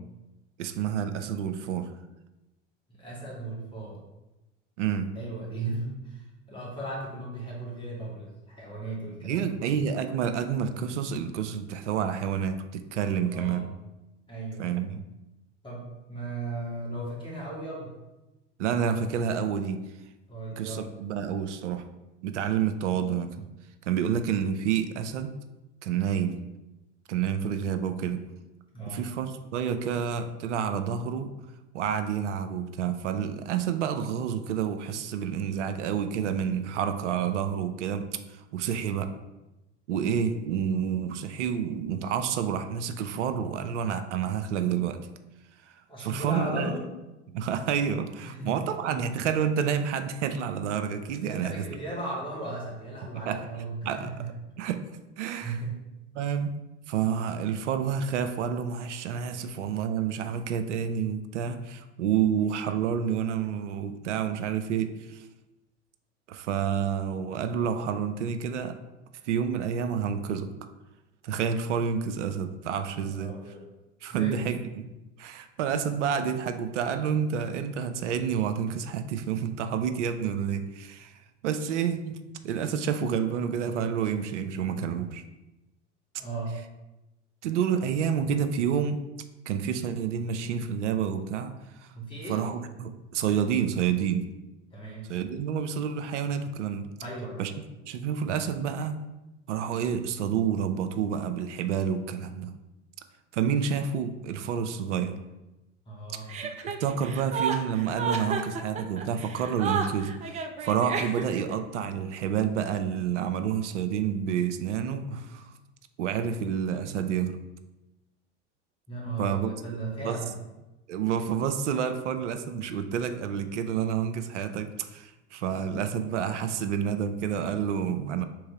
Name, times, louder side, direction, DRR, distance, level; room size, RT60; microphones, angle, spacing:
voice 1, 0.6-1.9 4.8-5.1 9.2-13.7 14.6-15.0 18.6-19.8 20.6-21.8 22.2-23.5 23.8-25.3 25.8-26.4 27.1-28.3 28.9-31.3 31.7-39.1 39.9-45.0 46.0-46.7 47.3-51.5 53.3-53.4 53.8-54.2 54.6-54.8 55.2-55.6 56.1-56.6 56.9-65.3 66.3-68.8 69.2-70.5 71.2-73.3 74.0-74.9 75.2-82.2 82.4-85.2 87.4-89.0 89.5-91.9 92.3-94.3 95.1-96.9 97.4-97.5 97.9-99.0 99.5-102.5 103.3-105.2 106.6-115.5 116.0-117.4 119.2-119.5 120.0-120.2 120.9-128.2, right 8 dB, 75° right, 9 dB, 0.5 m, -29 dB
voice 2, 2.9-4.0 5.1-9.7 13.3-13.7 14.3-14.8 15.6-18.0 20.3-20.9 28.7-29.1 45.9-46.8 48.3-49.1 51.2-54.3 55.4-55.8 59.4-59.5 73.0-73.7 74.1-74.6 86.2-86.6 91.9-92.5 94.7-95.1 97.0-97.5 105.8-106.3 118.9-120.4, right 2 dB, 15° left, -5 dB, 1.6 m, -36 dB
Chuckle chortle, 106.3-111.5, right 6 dB, 20° right, 0.3 m, -31 dB
3.6 x 3.1 x 4.7 m, 1.0 s
figure-of-eight pair, 80°, 36 cm